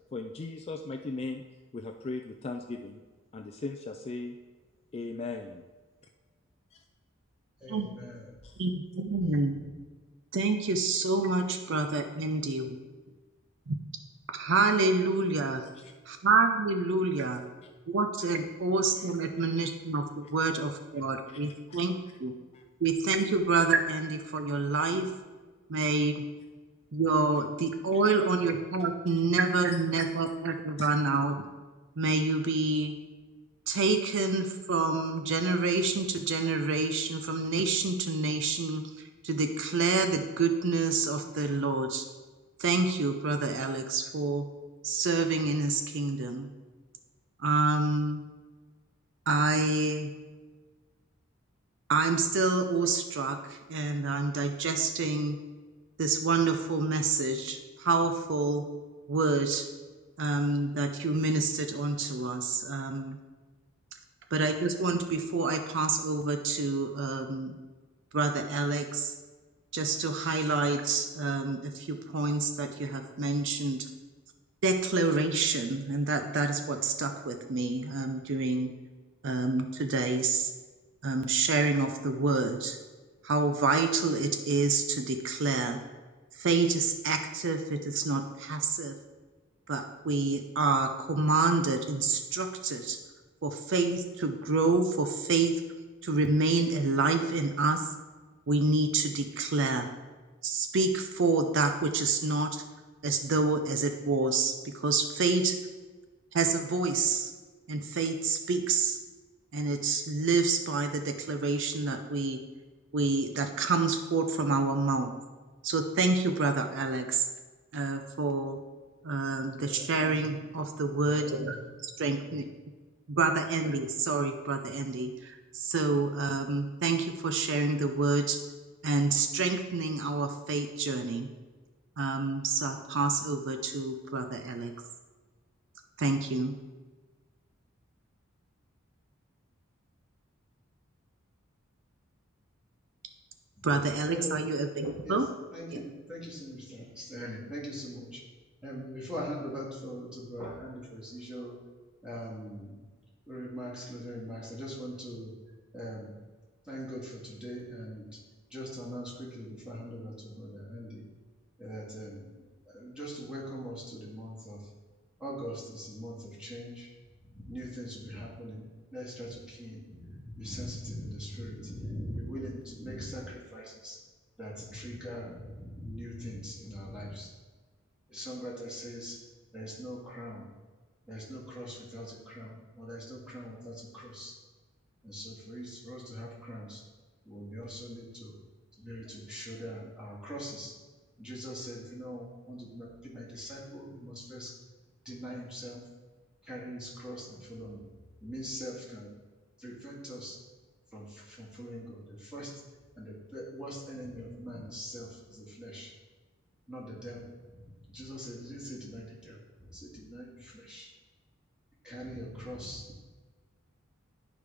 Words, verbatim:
For in Jesus' mighty name we have prayed with thanksgiving, and the saints shall say, Amen. Amen. Amen. Thank you so much, Brother Andy. Hallelujah. Hallelujah. What an awesome admonition of the Word of God. We thank you. We thank you, Brother Andy, for your life. May your the oil on your heart never, never, ever run out. May you be taken from generation to generation, from nation to nation, to declare the goodness of the Lord. Thank you, Brother Alex, for serving in his kingdom. Um, I, I'm still awestruck, and I'm digesting this wonderful message, powerful word um, that you ministered onto us. Um, but I just want, before I pass over to um, Brother Alex, just to highlight um, a few points that you have mentioned. Declaration, and that, that is what stuck with me um, during um, today's um, sharing of the word. How vital it is to declare. Faith is active, it is not passive, but we are commanded, instructed for faith to grow, for faith to remain alive in us. We need to declare. Speak forth that which is not as though as it was, because faith has a voice and faith speaks, and it lives by the declaration that we we that comes forth from our mouth. So thank you, Brother Alex, uh, for um, the sharing of the word and strengthening. Brother Andy, sorry, Brother Andy. So um, thank you for sharing the word and strengthening our faith journey. Um, so I'll pass over to Brother Alex. Thank you. Brother Alex, are you available? Yes, thank you. Yeah. Thank you so much, Sister Annie. Thank you so much. Um, before I hand over to, to Brother Andy for his usual um, remarks, closing remarks, I just want to um, thank God for today, and just to announce quickly before I hand over to Brother Andy that um, just to welcome us to the month of August. Is the month of change. New things will be happening. Let's try to key in, be sensitive in the spirit, be willing to make sacrifices that trigger new things in our lives. The songwriter says, there is no crown, there is no cross without a crown, or there is no crown without a cross. And so for us, for us to have crowns, we also need to, to be able to shoulder our crosses. Jesus said, if you don't want to be my disciple, you must first deny himself, carry his cross, and follow me. It means self can prevent us from, from following God. The first and the worst enemy of man is self, is the flesh, not the devil. Jesus said, he didn't say deny the devil, he said deny the flesh. Carry your cross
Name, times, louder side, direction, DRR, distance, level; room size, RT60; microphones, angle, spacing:
voice 1, 0.1-1.5 1.7-3.0 3.3-4.3 4.9-5.6 8.4-8.5 15.8-15.9 17.2-17.3 19.4-19.5 21.3-21.8 22.5-22.6 27.9-28.0 29.7-29.8 30.8-30.9, left 3 dB, 30° left, 5 dB, 0.3 m, -38 dB
voice 2, 7.6-8.2 9.2-9.8 119.6-120.4 121.0-121.6 122.2-122.4 143.6-143.7 144.1-144.4 144.8-145.3 145.5-148.2 148.6-151.6 152.0-152.8 153.3-155.3 155.7-156.2 156.6-158.2 158.5-161.1 161.6-164.7 165.2-166.9 167.2-174.0 174.4-177.3 178.1-179.2 179.5-180.5 181.1-184.3 185.0-186.8 187.2-188.4 188.8-190.7 191.2-194.5 195.1-195.8 196.4-197.8 198.2-199.1 199.6-200.4 200.9-202.5 203.0-205.9 206.7-210.9 211.8-213.0, equal, 5° right, -6 dB, 1.9 m, -42 dB
voice 3, 8.6-9.5 10.3-12.7 13.7-13.8 14.3-15.6 16.1-17.4 17.9-22.3 22.8-25.1 25.7-26.3 26.9-31.4 32.0-32.9 33.7-42.1 42.6-44.5 44.8-46.5 47.4-48.2 49.3-50.1 51.9-55.4 56.0-58.6 59.1-59.7 60.2-63.2 64.3-67.6 68.1-69.1 69.7-73.9 74.6-78.7 79.2-80.5 81.0-82.8 83.2-85.8 86.3-89.0 89.7-93.0 93.4-95.6 96.0-97.9 98.5-99.9 100.4-102.6 103.0-105.6 106.3-107.3 107.7-109.0 109.5-112.4 112.9-115.1 115.6-117.3 117.7-118.6 119.0-121.6 121.8-122.5 123.1-128.4 128.8-131.3 132.0-134.7 136.0-136.6 143.6-145.3 145.7-145.8, right 3 dB, 60° right, 7 dB, 0.5 m, -28 dB
11.0 x 5.0 x 3.4 m, 1.3 s
head